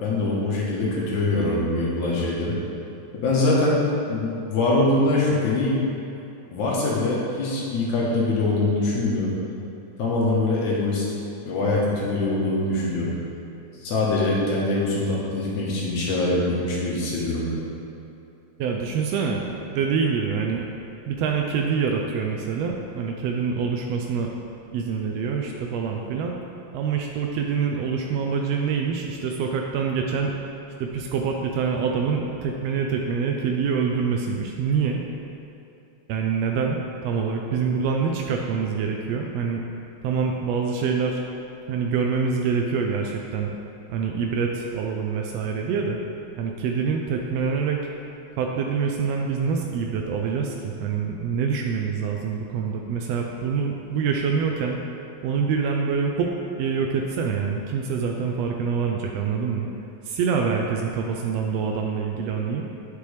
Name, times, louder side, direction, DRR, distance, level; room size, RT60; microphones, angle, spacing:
voice 1, 0.0-2.5 3.1-5.8 6.5-9.3 10.0-11.0 11.5-13.1 13.8-17.6, left 2 dB, 75° left, -5 dB, 2.7 m, -23 dB
voice 2, 18.6-20.7 21.1-24.3 24.7-26.3 26.7-30.3 30.8-35.0 36.1-39.6 40.0-41.2 41.7-43.5 43.9-46.0 46.4-47.8 48.4-54.8 55.2-56.3 56.6-59.7 60.0-62.6, right 6 dB, 90° right, 1 dB, 1.4 m, -25 dB
8.4 x 6.1 x 3.3 m, 2.8 s
omnidirectional pair, 3.5 m